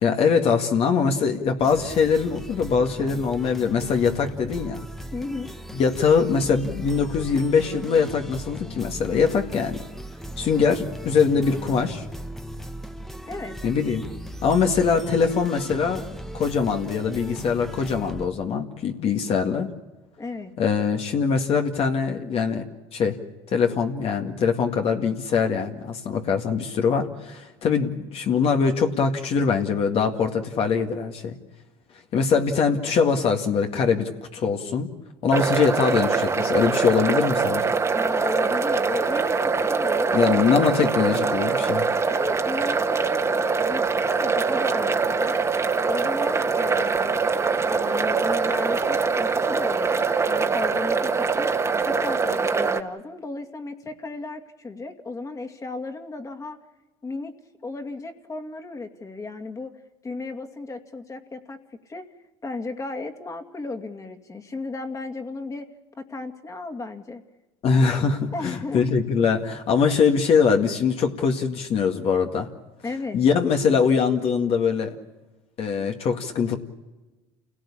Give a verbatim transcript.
Ya evet aslında ama mesela ya bazı şeylerin olur da bazı şeylerin olmayabilir. Mesela yatak dedin ya. Hı hı. Yatağı mesela bin dokuz yüz yirmi beş yılında yatak nasıldı ki mesela? Yatak yani. Sünger, üzerinde bir kumaş. Evet. Ne bileyim. Ama mesela telefon mesela kocamandı ya da bilgisayarlar kocamandı o zaman. İlk bilgisayarlar. Evet. Ee, şimdi mesela bir tane yani şey telefon yani telefon kadar bilgisayar yani aslına bakarsan bir sürü var. Tabii şimdi bunlar böyle çok daha küçülür bence böyle daha portatif hale gelir her şey. Ya mesela bir tane bir tuşa basarsın böyle kare bir kutu olsun. Ona basınca yatağa dönüşecek mesela. Öyle bir şey olabilir mi sana? Yani nanoteknolojik gibi bir şey. Dolayısıyla metrekareler küçülecek. O zaman eşyaların da daha minik olabilecek formları üretilir. Yani bu düğmeye basınca açılacak yatak fikri bence gayet makul o günler için. Şimdiden bence bunun bir patentini al bence. Teşekkürler. Ama şöyle bir şey de var. Biz şimdi çok pozitif düşünüyoruz bu arada. Evet. Ya mesela uyandığında böyle e, çok sıkıntılı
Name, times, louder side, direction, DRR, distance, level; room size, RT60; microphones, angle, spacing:
voice 1, 0.0-4.8 5.7-9.8 10.4-12.0 13.6-14.0 14.4-16.0 16.3-19.7 20.6-22.6 22.9-23.2 23.5-31.4 32.1-34.9 35.2-37.7 40.1-41.8 67.6-72.5 73.1-75.0 75.6-76.6, left 6 dB, 50° left, 4 dB, 2.1 m, -22 dB
sound 1, 1.6-18.3, right 1 dB, 5° left, 1.1 m, -38 dB
voice 2, 5.1-5.5 13.3-13.5 20.2-20.5 37.9-40.8 42.0-45.4 45.9-47.2 47.6-51.5 51.8-56.6 57.0-57.3 57.6-61.6 61.9-62.1 62.4-65.7 66.0-67.2 68.3-69.0 72.8-73.2, left 3 dB, 25° left, 6 dB, 2.4 m, -35 dB
sound 2, 35.3-52.8, right 4 dB, 20° right, 1.7 m, -23 dB
28.5 x 17.5 x 8.6 m, 1.2 s
supercardioid pair, 95°, 13 cm